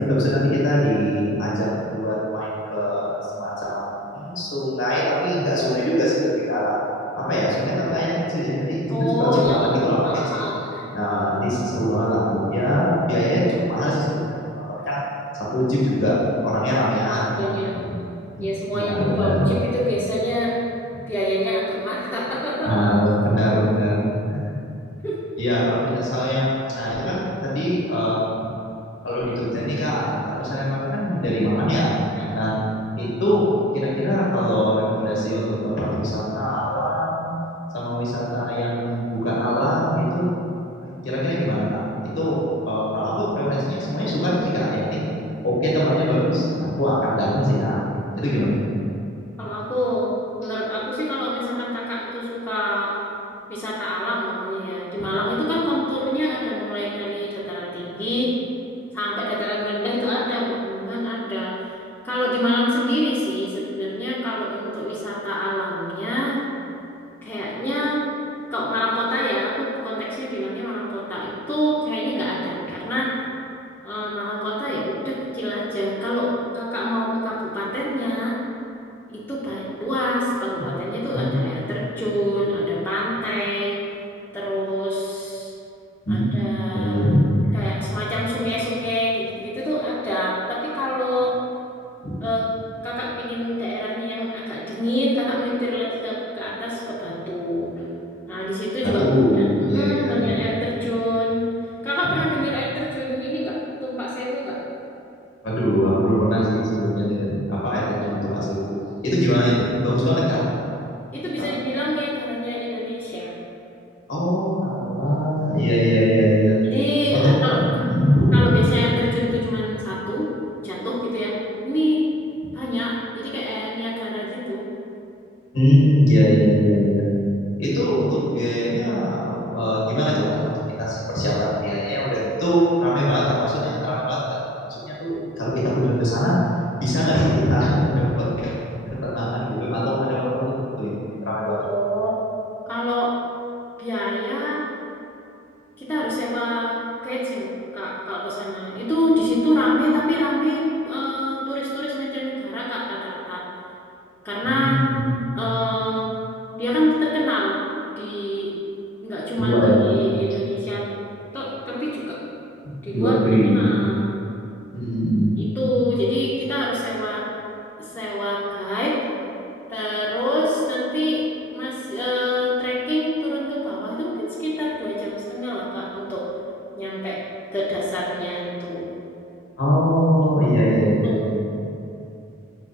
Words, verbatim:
Nggak bisa nanti kita diajak buat main ke semacam ya sungai, tapi nggak sungai juga sih, lebih ke arah apa ya, sungai tapi airnya kecil sih, nanti kita coba Oh, cek banget gitu loh, pakai jeep. heeh. Nah, nanti se seru banget lah pokoknya, biayanya cukup mahal sih sebenarnya, eee, pokoknya satu jeep juga orangnya ramean gitu Iya. kan. Ya semua yang Iya berbau bener. jeep itu biasanya biayanya agak mahal. Ah, bener bener. Iya, kalau misalnya nah itu kan tadi, mmm, kalau di Jogja nih, Kak, nah kalau misalnya Kakak kan dari Malang ya. Nah, Mhm. itu kira-kira kalau rekomendasi untuk tempat wisata alam, sama wisata yang bukan alam gitu, kira-kira gimana, Kak? Itu, eee, kalau aku preferensinya semuanya suka sih, Kak, yang penting oke tempatnya bagus, aku akan dateng sih, Kak. Itu gimana? Kalau aku, menurut aku sih kalau misalkan Kakak itu suka wisata alam pokoknya ya, di Malang itu kan konturnya ada mulai dari dataran tinggi, sampai dataran rendah itu ada, pegunungan ada. Kalau di Malang sendiri sih sebenarnya kalau untuk wisata alamnya, kayaknya kalau Malang Kota ya, aku konteksnya bilangnya Malang Kota itu kayaknya nggak ada. Karena, eee, Malang Kota ya udah kecil aja. Kalau Kakak mau ke kabupatennya, itu ba luas, kabupatennya itu ada Mhm. air terjun, ada pantai, terus ada Mmm, iya. kayak semacam sungai-sungai kayak gitu-gitu tuh ada. Tapi kalau, eee, Kakak pengen daerahnya yang agak dingin, Kakak mampir lagi ke ke atas ke Batu. Nah di situ juga Batu, banyak iya mhm, iya. banyak air terjun. Kakak pernah denger air terjun ini nggak, Tumpak Sewu nggak? Waduh, aku belum pernah sih sebelumnya denger, apa, air terjun Tumpak Sewu. Itu gimana itu? Bagus banget, Kak? Itu bisa dibilang niagaranya Indonesia. Oh, alah, iya iya iya iya. Jadi, eee, Untuk kalau kalau biasanya air terjun itu cuman satu, jatuh gitu ya, ini banyak, jadi kayak Niagara gitu. Mmm, iya iya iya iya. Itu untuk biayanya, eee, gimana tuh, Kak, untuk kita s persiapan biayanya udah itu rame banget nggak? Maksudnya rame banget nggak? Maksudnya tuh kalau kita kunjung ke sana, bisa nggak sih kita dapet ketenangan gitu atau ada waktu tertentu itu rame banget? Oh, kalau biaya kita harus sewa guide sih, Kak, kalau ke sana. Itu di situ rame, tapi rame, eee, turis-turis mancanegara, Kak, rata-rata. Karena, Mmm. eee, dia kan terkenal di nggak Di cuman luar ya? di Indonesia tok, tapi juga di Luar luar negeri. terkenal. Mhm mhm. Itu, jadi kita harus sewa sewa guide, terus nanti Mas eee, trek-in turun ke bawah itu mungkin sekitar dua jam setengah lah, Kak, untuk nyampe ke dasarnya itu. Oh, iya iya iya iya.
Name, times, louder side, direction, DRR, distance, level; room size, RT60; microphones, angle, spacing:
voice 1, 0.0-6.7 7.3-10.0 10.3-10.4 10.9-15.0 15.5-18.0 18.7-19.5 22.6-24.5 25.4-28.2 29.0-31.9 32.3-32.6 32.9-37.3 37.7-40.3 40.8-45.1 45.4-47.8 48.1-48.6 50.4-50.5 80.6-80.7 81.1-81.3 86.1-86.3 86.7-87.6 92.0-92.2 98.8-100.2 105.4-108.7 109.0-110.4 111.4-111.5 114.1-116.6 117.1-118.6 125.5-127.1 127.6-130.5 130.8-134.4 134.8-136.3 136.8-138.7 139.0-141.6 154.4-155.0 159.3-159.8 162.6-163.7 164.7-165.3 179.6-181.2, equal, 75° left, -6 dB, 0.9 m, -22 dB
voice 2, 8.9-9.7 10.0-10.9 17.0-18.1 18.4-20.6 21.1-22.7 25.0-25.2 32.1-32.3 48.2-48.5 49.4-50.1 50.4-52.9 53.5-58.3 58.9-66.4 67.2-68.0 68.5-73.2 73.8-78.4 79.1-83.8 84.3-85.5 86.1-87.1 87.5-91.3 92.2-92.5 92.8-97.8 98.3-99.1 99.3-101.4 101.8-104.6 111.1-113.3 116.6-117.9 118.3-120.3 120.6-121.3 121.6-122.1 122.5-124.7 141.6-142.1 142.7-143.1 143.8-144.6 145.8-146.8 147.0-153.4 154.2-154.8 155.4-156.1 156.6-157.6 158.0-158.5 159.0-159.6 159.8-160.8 161.3-162.2 162.8-164.0 165.4-167.3 167.8-169.0 169.7-171.2 171.5-176.3 176.8-177.2 177.5-178.9 181.0-181.5, equal, 10° left, -7 dB, 0.4 m, -25 dB
4.5 x 2.3 x 2.5 m, 2.6 s
head